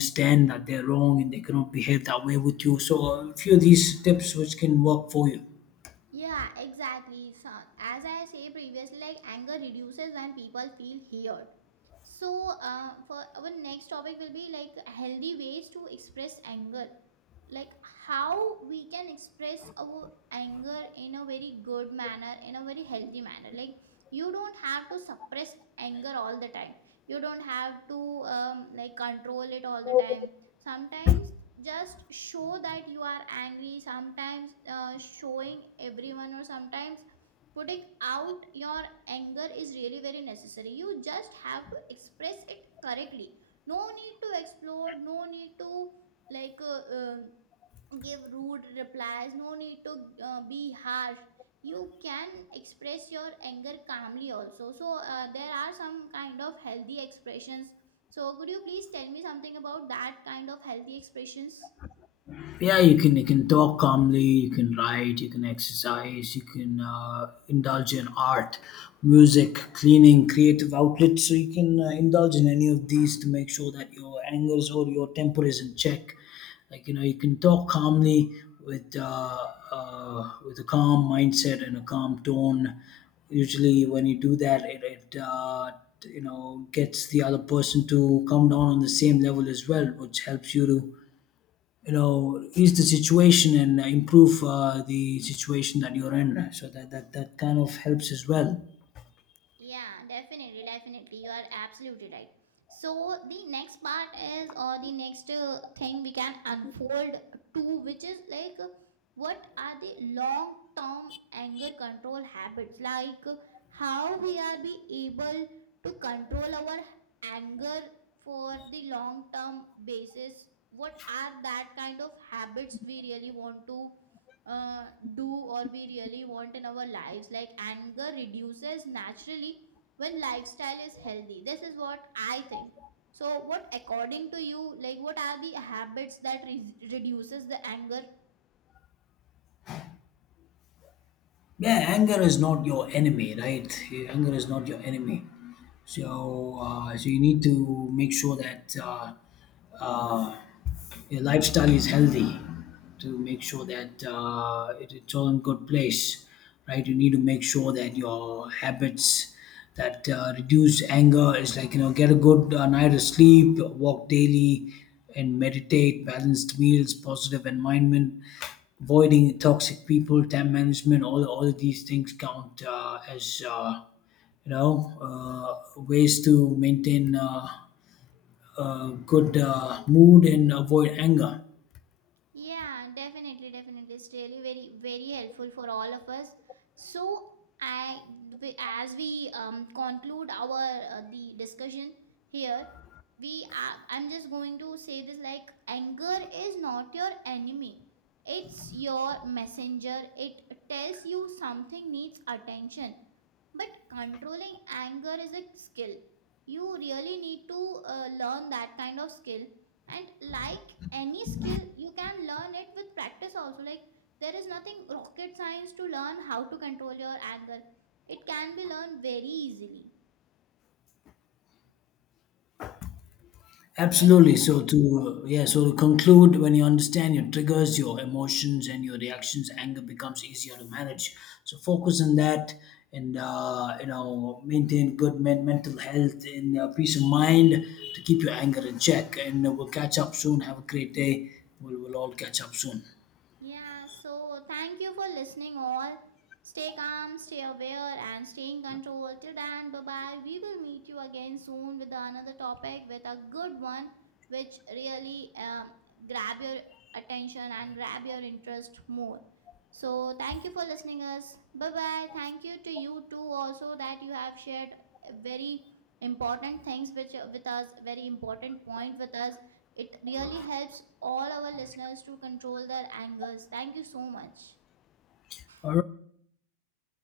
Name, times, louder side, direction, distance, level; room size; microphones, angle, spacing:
voice 1, 0.0-5.4 29.9-30.0 31.1-31.2 62.3-83.0 83.3-90.9 91.8-98.6 111.6-111.7 132.5-132.6 139.7-139.9 141.6-145.5 145.9-149.1 149.7-152.7 153.0-156.2 156.7-164.8 165.1-173.8 174.5-177.6 178.6-181.4 211.3-211.6 222.6-222.9 223.8-242.8 243.9-244.0 275.3-275.8, left 12 dB, 30° left, 0.6 m, -23 dB
voice 2, 6.1-11.5 12.0-16.9 17.5-23.7 24.1-26.7 27.1-30.3 30.7-31.3 31.6-37.0 37.6-43.3 43.7-45.9 46.3-47.3 47.9-51.2 51.6-57.7 58.1-61.7 99.6-102.3 102.7-107.2 107.5-108.7 109.2-113.4 113.7-115.5 115.8-116.9 117.2-117.9 118.2-120.4 120.7-123.9 124.5-129.5 130.0-132.7 133.1-138.1 182.3-186.3 186.8-187.3 187.6-191.9 192.3-192.7 193.2-195.4 195.7-197.8 198.2-200.3 200.7-203.0 203.5-206.0 206.5-209.5 209.9-210.6 210.9-213.8 214.2-217.6 218.1-219.8 223.9-224.1 243.4-246.0 246.5-253.9 254.3-255.7 256.0-256.6 256.9-259.2 259.7-264.8 265.0-265.6 266.0-269.4 269.8-274.5 275.5-275.6, right 7 dB, 70° right, 1.0 m, -36 dB
22.0 x 8.7 x 7.1 m
figure-of-eight pair, 90°, 0 cm